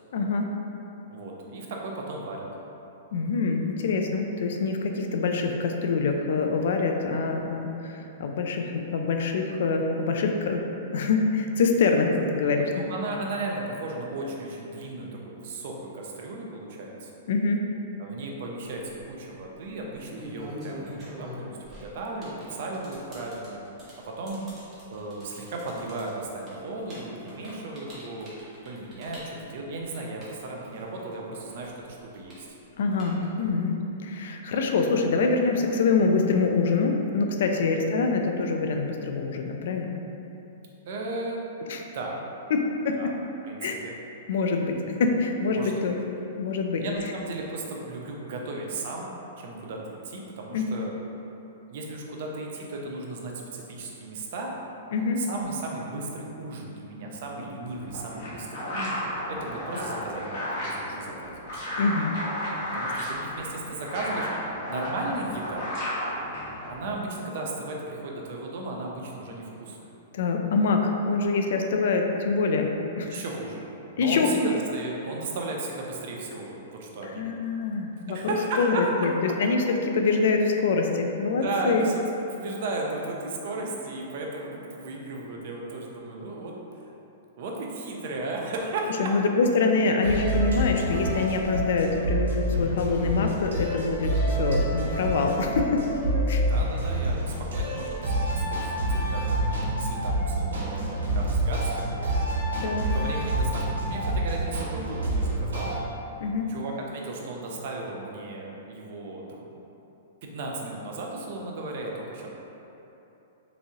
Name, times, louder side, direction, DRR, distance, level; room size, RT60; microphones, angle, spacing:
voice 1, 0.1-0.5 3.1-10.6 10.9-12.7 17.3-17.6 32.8-39.9 41.7-41.8 42.5-43.1 43.6-43.7 44.3-46.0 46.4-46.8 50.5-50.6 54.9-55.2 61.8-62.1 70.1-72.7 73.0-73.2 74.0-74.6 77.0-81.9 89.0-96.0 96.3-96.4 102.6-102.9 106.2-106.5, left 4 dB, 70° left, 3 dB, 0.3 m, -25 dB
voice 2, 1.1-2.5 12.4-17.1 18.0-23.6 24.0-24.4 24.9-28.3 28.7-32.5 37.6-37.7 40.9-41.4 41.9-42.2 43.0-43.1 43.4-43.9 45.5-45.8 46.8-49.1 49.4-50.9 51.7-54.5 55.2-59.0 59.3-61.7 62.7-64.3 64.7-65.7 66.7-69.9 73.1-73.7 74.0-77.4 78.0-78.9 81.3-82.0 82.3-86.5 87.4-89.1 96.5-102.2 102.8-105.8 106.5-109.6 110.2-112.3, right 2 dB, 60° right, -1 dB, 0.6 m, -35 dB
sound 1, 19.0-19.1 19.8-31.1 31.5-33.5, equal, 20° right, 1.0 m, -44 dB
sound 2, 57.7-66.9, equal, 50° left, 1.3 m, -33 dB
sound 3, 90.0-105.8, right 1 dB, 90° right, 1.0 m, -27 dB
3.4 x 3.0 x 2.8 m, 3.0 s
hypercardioid pair, 145°, 0 cm